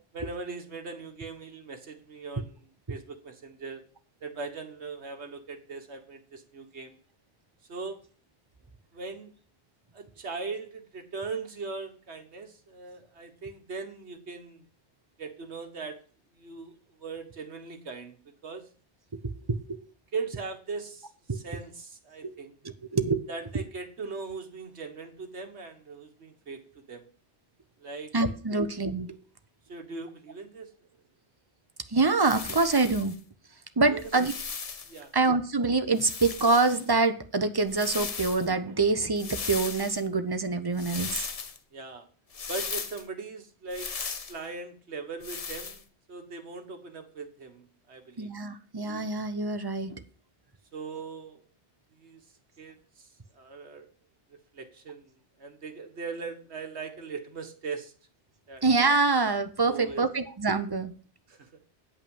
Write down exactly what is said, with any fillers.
Whenever he's made a new game, he'll message me on Facebook Messenger that Baijan, uh, have a look at this. I've made this new game. So when a child returns your kindness, uh, I think then you can get to know that you were genuinely kind, because kids have this sense, I think, that they get to know who's being genuine to them and who's being fake to them. Like, Absolutely. so do you believe in this? Yeah, of course I do. So But again, this, yeah, I also believe it's because that the kids are so pure that they see the pureness and goodness in everyone else. yeah. But if somebody is like sly and clever with them, so they won't open up with him, I believe. Yeah, yeah, yeah, you are right. So these kids are a reflection, and they they are like, li- like a litmus test that Yeah, who perfect, is. perfect example.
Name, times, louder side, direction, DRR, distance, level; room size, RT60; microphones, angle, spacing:
voice 1, 0.1-3.8 4.2-7.0 7.7-8.0 8.9-9.3 9.9-14.6 15.2-16.0 16.3-18.7 20.1-22.5 23.3-26.6 26.9-27.1 27.8-28.1 28.5-28.7 29.7-30.7 33.8-34.1 34.9-35.1 41.7-42.1 42.5-45.8 46.1-48.3 50.7-51.4 52.0-52.2 52.6-53.1 53.4-53.9 54.5-55.1 55.4-57.9 58.5-58.6 59.7-60.1 61.3-61.5, right 4 dB, 70° right, 5 dB, 1.8 m, -39 dB
voice 2, 22.9-23.2 28.1-29.2 31.9-33.2 33.8-34.3 35.1-41.3 48.2-50.0 58.6-60.9, right 3 dB, 25° right, 9 dB, 0.8 m, -25 dB
sound 1, 32.2-33.2 34.0-35.0 35.9-36.9 37.7-38.5 39.2-40.0 40.8-41.6 42.3-43.0 43.7-44.4 45.2-45.8, left 5 dB, 35° left, 0.7 m, -37 dB
9.1 x 5.6 x 7.2 m, 0.41 s
omnidirectional pair, 1.2 m